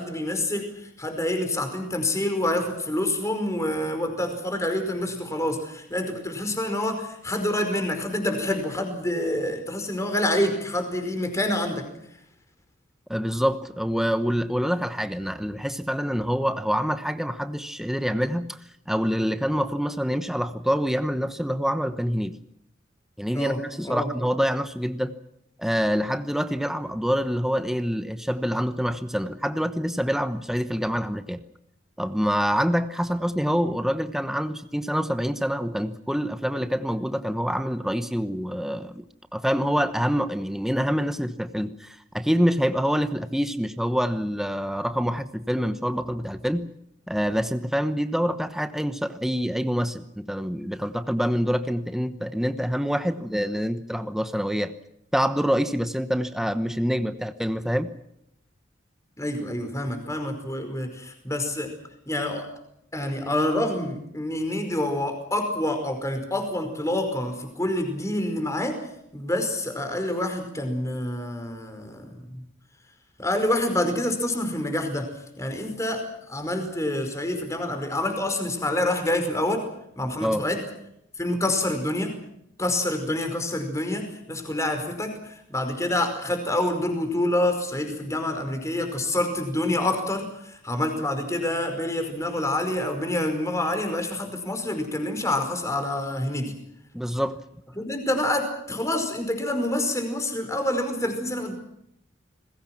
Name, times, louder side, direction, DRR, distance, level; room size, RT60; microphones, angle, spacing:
voice 1, 0.0-11.9 23.3-23.6 23.8-24.3 59.2-61.7 62.1-62.5 62.9-68.8 69.1-72.4 73.2-79.7 79.9-80.7 81.2-82.2 82.6-96.5 97.8-101.5, left 1 dB, 15° left, 6 dB, 5.0 m, -27 dB
voice 2, 13.1-18.6 18.9-22.4 23.2-25.1 25.6-31.4 32.0-39.1 39.3-46.7 47.1-54.7 55.1-57.9 80.2-80.4 96.9-97.4, equal, ahead, 10 dB, 1.0 m, -26 dB
30.0 x 21.5 x 6.0 m, 0.75 s
head